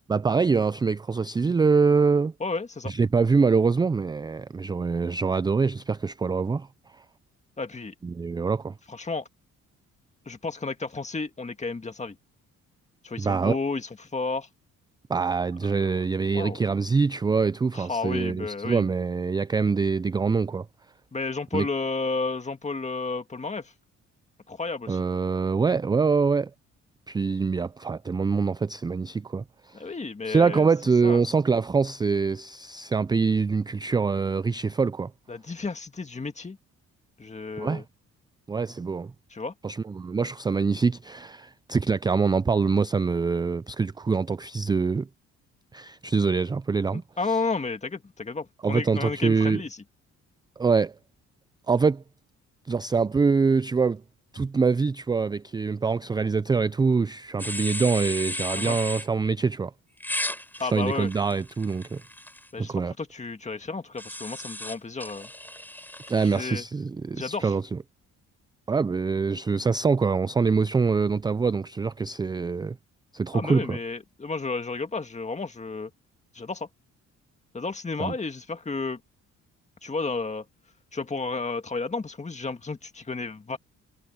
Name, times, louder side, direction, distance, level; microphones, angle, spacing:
voice 1, 0.1-2.3 2.9-6.7 8.0-8.7 13.2-13.6 15.1-20.7 21.5-21.7 24.9-26.5 27.1-29.8 30.3-35.1 37.6-37.8 38.5-39.1 39.6-45.1 45.7-47.0 48.6-49.6 50.6-50.9 51.7-52.0 52.7-54.0 54.3-59.7 60.6-62.0 62.6-62.9 66.1-67.8 68.7-72.8 73.1-73.8 78.0-78.1, right 4 dB, 15° right, 0.3 m, -24 dB
voice 2, 2.4-2.9 7.6-7.9 8.9-9.2 10.3-12.2 13.0-14.5 16.3-16.6 17.7-18.9 21.1-23.7 24.5-25.0 29.7-30.7 31.0-31.2 35.3-36.6 37.2-37.8 39.3-39.5 47.2-49.8 58.6-58.8 60.6-61.1 62.5-65.3 66.3-66.6 67.1-67.5 73.3-75.9 76.3-76.7 77.5-79.0 79.8-80.5 80.9-83.6, left 3 dB, 25° left, 2.0 m, -32 dB
sound 1, 57.4-59.1 60.0-62.5 64.0-66.5, left 1 dB, 5° left, 4.2 m, -35 dB
cardioid pair, 90°, 30 cm